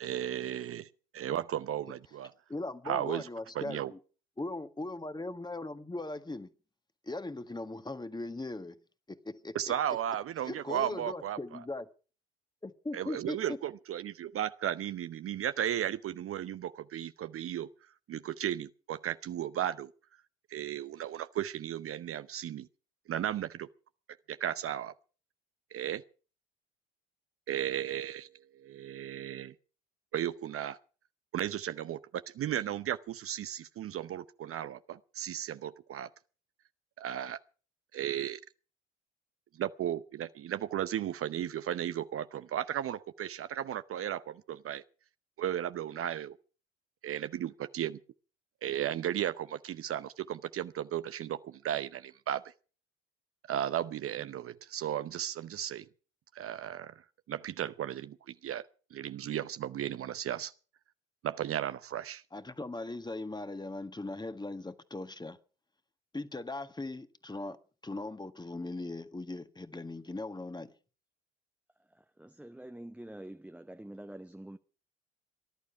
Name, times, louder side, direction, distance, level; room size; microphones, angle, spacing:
voice 1, 0.0-0.9 1.1-2.3 2.8-3.3 3.5-3.9 9.5-11.6 12.9-17.7 18.1-19.9 20.5-22.7 23.1-23.7 24.3-24.9 25.7-26.0 27.5-29.5 30.1-30.8 31.3-36.1 37.0-37.4 37.9-38.4 39.6-44.8 45.4-46.4 47.0-48.0 48.6-52.5 53.5-55.8 56.3-56.9 57.3-58.6 58.9-60.5 61.2-62.2, right 10 dB, 45° right, 0.8 m, -35 dB
voice 2, 2.5-4.0 4.4-6.5 7.0-8.8 9.1-9.7 10.5-11.9 12.6-13.6 62.3-65.4 66.1-67.6 67.8-70.7, left 2 dB, 15° left, 1.6 m, -39 dB
voice 3, 72.2-74.6, right 1 dB, 5° right, 0.8 m, -46 dB
18.0 x 12.0 x 5.9 m
hypercardioid pair, 60°, 32 cm